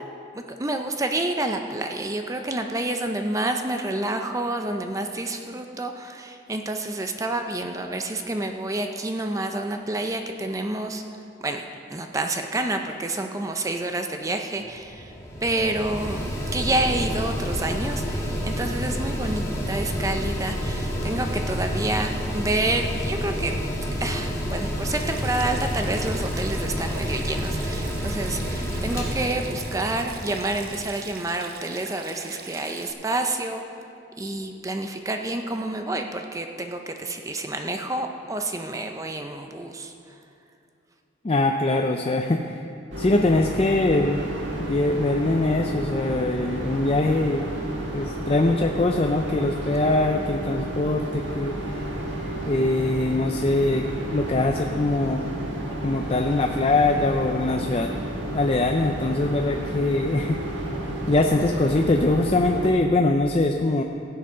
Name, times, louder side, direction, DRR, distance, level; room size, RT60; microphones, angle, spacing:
voice 1, 0.3-11.0 11.4-15.1 15.4-23.5 23.8-33.6 34.2-40.2, right 2 dB, 20° right, 5 dB, 0.5 m, -29 dB
Mechanical fan, 14.6-30.9, equal, 15° left, 1.7 m, -29 dB
Stream, 24.9-32.9, right 6 dB, 55° right, 0.8 m, -42 dB
voice 2, 41.2-42.6 43.0-44.2 44.6-47.5 47.9-51.9 52.5-55.3 55.8-57.9 58.3-60.4 61.1-63.8, left 2 dB, 30° left, 4 dB, 0.5 m, -22 dB
sound 1, 42.9-62.7, right 1 dB, 85° right, 1.9 m, -31 dB
16.0 x 7.7 x 5.6 m, 2.6 s
head